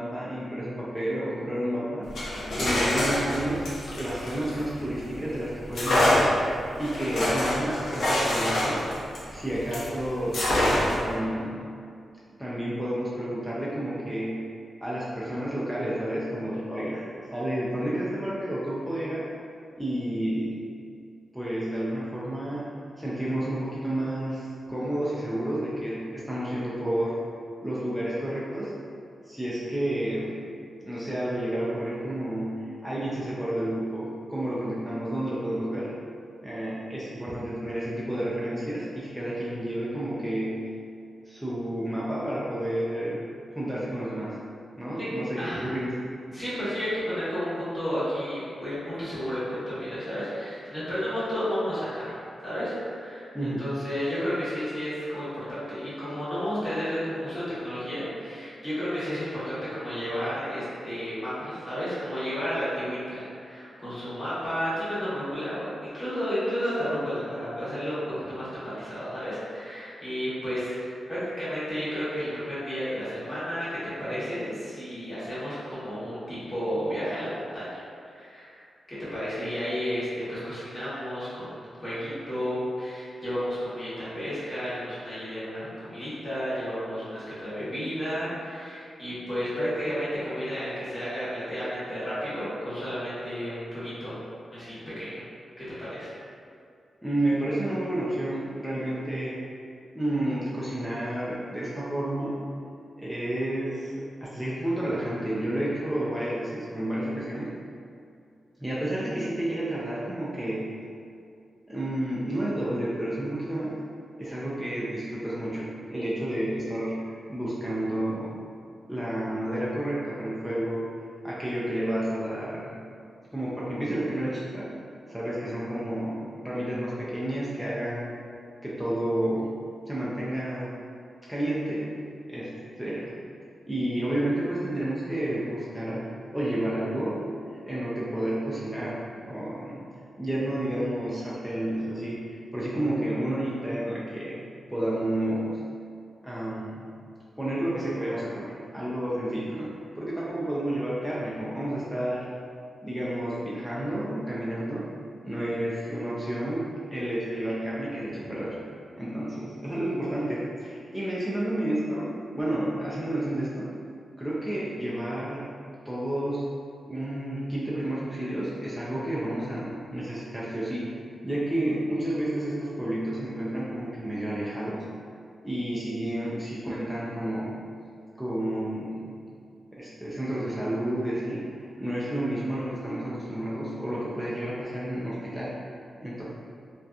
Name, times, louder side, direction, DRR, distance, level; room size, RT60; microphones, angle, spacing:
voice 1, 0.0-2.1 2.6-3.7 3.9-6.3 6.8-8.8 9.3-10.4 10.8-11.6 12.4-14.4 14.8-19.2 19.8-20.5 21.3-22.6 23.0-27.1 27.6-28.7 29.3-30.3 30.8-35.9 36.4-40.6 41.3-43.2 43.6-44.4 44.8-45.9 53.3-53.6 97.0-99.4 99.9-102.4 103.0-103.9 104.2-107.5 108.6-110.7 111.7-113.7 114.2-118.4 118.9-120.9 121.2-122.7 123.3-124.7 125.1-128.2 128.6-129.5 129.9-130.7 131.3-131.8 132.3-132.5 132.8-133.1 133.7-136.0 136.3-137.2 137.5-139.8 140.2-144.4 144.7-145.6 146.2-146.9 147.4-148.5 148.7-149.7 150.0-152.3 152.8-154.9 155.2-158.6 159.0-163.7 164.2-165.4 165.9-166.4 166.9-170.8 171.2-174.8 175.4-177.5 178.2-179.1 179.7-185.5 186.0-186.2, right 1 dB, ahead, -8 dB, 0.4 m, -30 dB
sound 1, 2.0-5.1 5.7-9.9 10.3-11.1, left 1 dB, 65° left, 0.5 m, -26 dB
voice 2, 46.3-68.0 68.3-73.7 74.0-78.6 78.9-81.5 81.8-94.1 94.5-95.2 95.8-96.2, equal, 25° left, -12 dB, 1.1 m, -32 dB
2.7 x 2.2 x 2.3 m, 2.4 s
wide cardioid pair, 120°, 0 cm